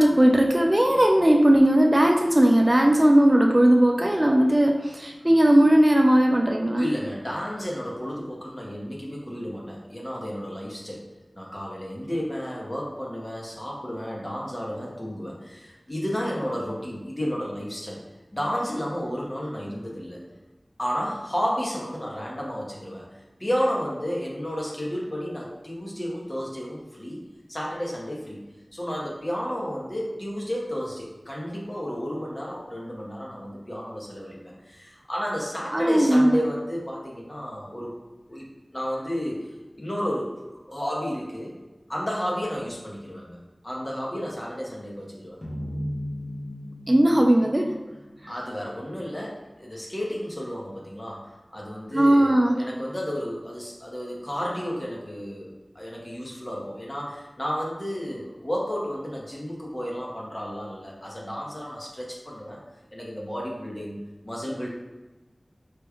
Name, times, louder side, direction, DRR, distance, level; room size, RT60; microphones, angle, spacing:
voice 1, 0.0-6.8 35.7-36.4 46.9-47.7 51.9-52.6, right 1 dB, 30° right, 2 dB, 0.4 m, -18 dB
voice 2, 6.8-11.0 11.3-18.0 18.3-20.2 20.8-23.0 23.4-27.2 27.5-28.4 28.7-37.9 38.3-38.5 38.7-39.5 39.8-41.5 41.9-43.4 43.6-45.4 48.3-51.2 51.5-62.6 62.9-64.7, equal, 35° left, -3 dB, 1.2 m, -32 dB
sound 1, 45.4-48.6, equal, 50° left, 1.4 m, -35 dB
4.9 x 3.3 x 2.4 m, 1.1 s
wide cardioid pair, 40°, 0 cm